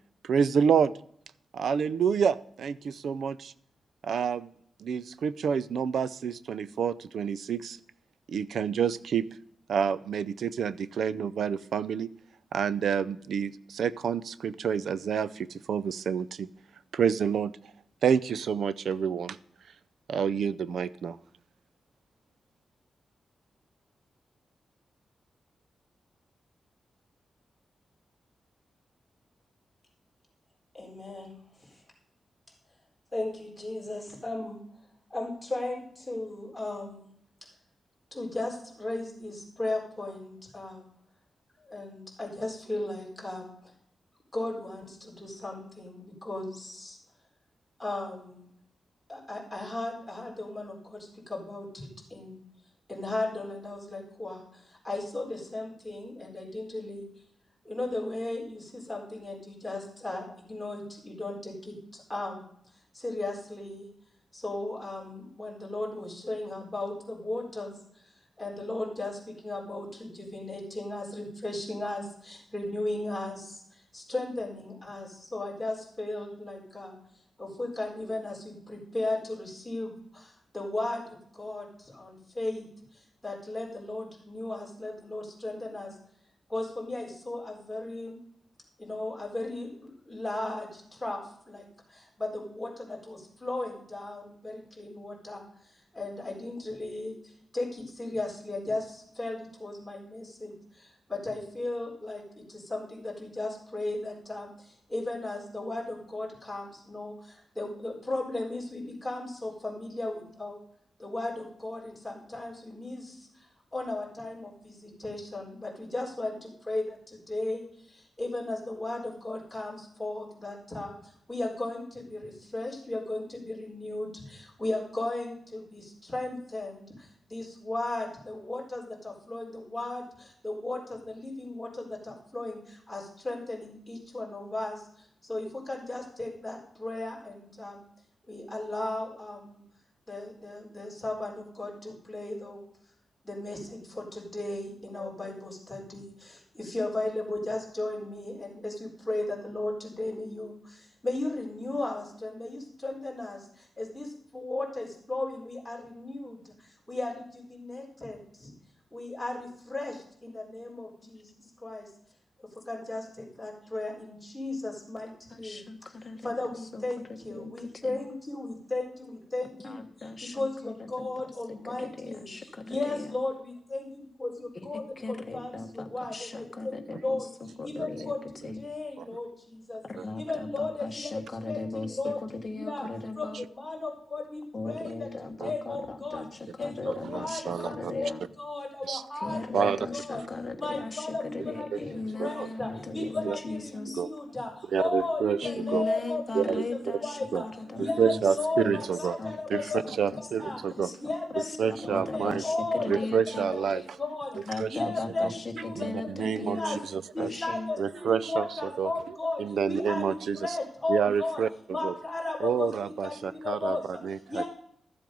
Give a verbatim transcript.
Praise the Lord. Hallelujah. Thank you so much. Um, the scripture is Numbers six twenty-four to twenty-six. You can just keep uh, meditating and declaring over the family. And um, the second scripture is Isaiah fifty-four verse seventeen. Praise the Lord. Thank you so much, everyone. I'll yield the mic now. Amen. Thank you, Jesus. Um, I'm trying to um, to just raise this prayer point, um, and I just feel like uh, God wants to do something because um, I, I heard I heard the woman of God speak about it in in Hardon, and I was like, wow. I saw the same thing, and I didn't really, you know, the way you see something and you just uh, ignore it, you don't take it um, seriously. So um, when the Lord was showing about the waters, and the Lord just speaking about rejuvenating us, refreshing us, renewing us, strengthening us. So I just felt like uh, if we can, even as we prepare to receive the word of God on faith, that let the Lord renew us, let the Lord strengthen us. Because for me, I saw a very, you know, a very large trough, like, but the water that was flowing down, very clean water, and I didn't really take it seriously. I just felt it was my message. But I feel like it is something that we just pray that um, even as the word of God comes, you know, the, the problem is we become so familiar with our, the word of God, and sometimes we miss on our time of visitation. But we just want to pray that today, even as the word of God comes forth, that um, we are going to be refreshed, we are going to be renewed, we are going to be strengthened. This word, the waters that are flowing, the word, the waters, the living waters that are flowing are strengthening each one of us. So if we can just take that prayer and um, we allow um, the, the, the servant of God to play the, the message for today in our Bible study. If you're available, just join me, and as we pray that the Lord today, may you May you renew our strength. May you strengthen us. As this water is flowing, we are renewed. We are rejuvenated. We are refreshed in the name of Jesus Christ. If we can just take that prayer in Jesus' mighty name. Father, we thank you. We thank you. We thank you. We thank you. Because you're God Almighty. Yes, Lord, we thank you because you're God that confirms your word. And I thank you, Lord, even for today, Lord Jesus. Even, Lord, as we are expecting, Lord, to hear from the man of God, we pray that today, oh God, as your word comes, oh God, our heart, my Father, we will be refreshed, we will be renewed. Oh, in the name of Jesus Christ. Refresh our spirits, oh God. Refresh our spirits, oh God. Refresh our minds. Refresh our life. Refresh us, God. In the name of Jesus Christ. Refresh us, oh God. In the name of Jesus. We are refreshed, oh God. Oh, Rabashakara Baneka.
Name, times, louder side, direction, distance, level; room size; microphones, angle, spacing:
voice 1, 0.2-0.9 1.5-3.5 4.0-4.5 4.8-7.8 8.3-9.3 9.7-12.1 12.5-16.5 16.9-17.5 18.0-19.4 20.1-21.2 176.9-177.0 177.8-177.9 179.0-179.1 180.0-180.1 185.4-185.5 186.9-187.9 188.8-189.0 189.5-189.9 191.7-191.8 192.2-192.5 193.2-193.4 194.0-194.1 194.7-195.9 196.3-197.0 197.3-197.4 197.8-199.2 199.5-200.9 201.6-202.4 202.9-203.8 204.6-204.8 205.8-207.3 207.8-210.6 210.9-212.0 212.4-214.4, right 7 dB, 80° right, 0.4 m, -28 dB
voice 2, 30.7-31.3 33.1-34.6 35.1-37.0 38.1-40.8 41.6-43.5 44.3-47.0 47.8-48.4 49.1-52.4 52.9-57.1 57.6-62.4 62.9-63.9 64.3-67.8 68.4-73.6 73.9-77.0 77.4-82.7 83.2-85.9 86.5-88.2 88.8-95.4 95.9-97.1 97.5-110.6 111.0-113.3 113.7-134.8 135.2-137.8 138.2-139.6 140.1-142.6 143.2-158.5 158.9-161.3 161.6-161.9 162.7-165.7 166.2-170.1 170.3-177.3 177.6-179.8 180.2-182.8 183.2-185.1 185.4-186.2 186.6-190.2 190.6-196.6 197.0-197.4 197.7-199.8 200.2-200.6 200.9-204.4 204.7-206.8 207.1-211.4 211.7-214.0 214.3-214.4, left 2 dB, 5° left, 4.2 m, -36 dB
voice 3, 165.3-166.4 166.7-166.8 167.3-168.0 169.6-173.2 174.5-174.7 175.0-178.1 178.4-178.6 179.8-183.4 184.5-188.2 189.2-194.0 195.4-198.2 198.5-198.8 199.2-201.0 201.3-203.8 204.5-206.8 207.2-207.7, left 3 dB, 30° left, 1.4 m, -38 dB
14.0 x 7.7 x 5.3 m
wide cardioid pair, 120°, 0 cm